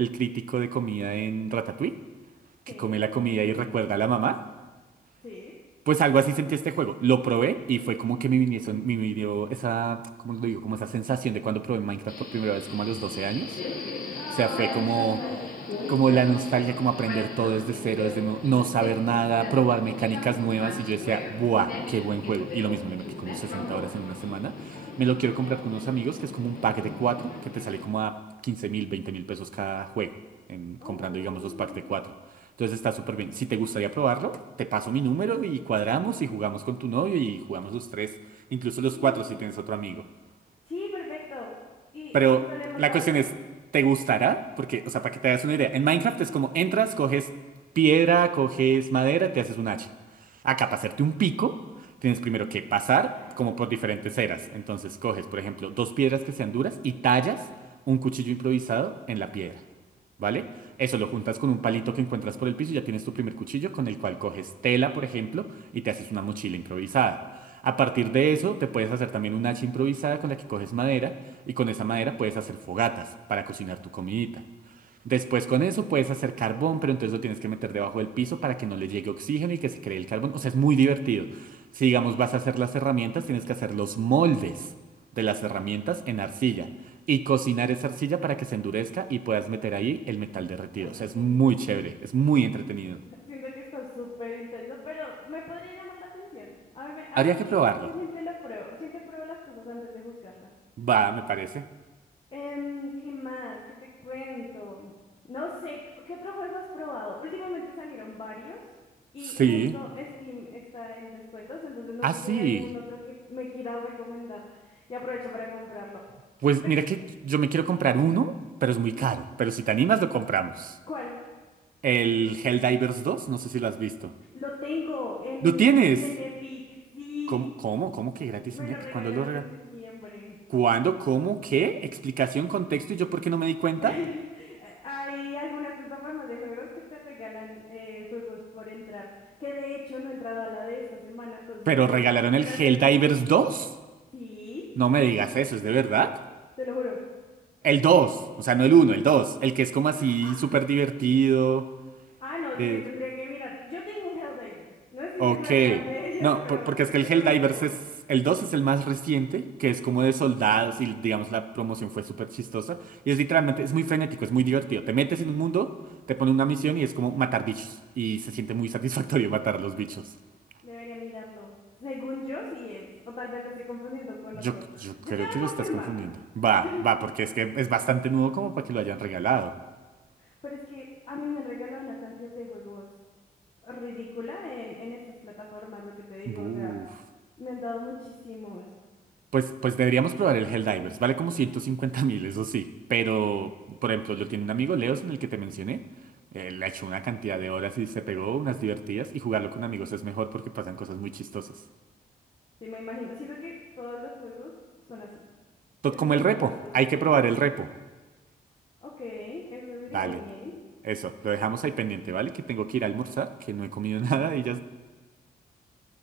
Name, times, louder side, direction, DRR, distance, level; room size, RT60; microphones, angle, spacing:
voice 1, 0.0-2.0 2.8-4.4 5.9-13.6 14.4-15.2 15.9-28.2 28.4-30.1 30.5-32.1 32.6-38.1 38.5-40.0 42.1-42.4 42.8-43.3 43.7-47.3 47.8-49.9 50.4-51.6 52.0-57.4 57.9-59.6 60.2-60.5 60.8-71.1 71.5-74.4 75.0-84.7 85.2-86.7 87.1-93.0 97.2-97.9 100.8-101.6 109.4-109.8 112.0-112.6 116.4-118.3 118.6-120.8 121.8-124.1 125.4-126.0 127.3-129.4 130.5-134.0 141.7-143.7 144.8-146.2 147.6-151.7 152.6-152.8 155.2-155.8 156.2-157.7 158.1-165.7 166.1-170.0 174.4-174.5 174.8-175.5 175.9-179.5 186.3-186.9 189.3-195.8 196.3-201.5 205.8-207.7 209.9-210.2 210.8-214.6, right 7 dB, 60° right, 14 dB, 0.5 m, -26 dB
voice 2, 2.7-3.0 5.2-5.5 14.1-15.6 30.8-32.0 38.8-39.4 40.6-41.5 41.9-43.3 90.8-91.4 93.0-97.5 97.8-100.5 102.3-104.9 105.3-108.6 109.1-116.0 116.6-116.8 119.0-119.1 120.9-121.2 124.3-126.6 126.9-127.4 128.5-130.4 133.8-142.0 142.4-142.7 144.1-144.7 146.6-147.0 148.7-149.1 150.0-150.3 152.2-157.7 170.6-175.9 176.4-176.9 180.2-182.9 183.6-186.8 187.4-188.7 202.6-204.6 204.9-205.2 205.9-206.8 208.8-210.6, left 3 dB, 35° left, -1 dB, 1.4 m, -38 dB
Subway metro underground, 12.1-27.9, left 4 dB, 60° left, 1.4 m, -36 dB
15.5 x 8.8 x 4.3 m, 1.3 s
wide cardioid pair, 120°, 16 cm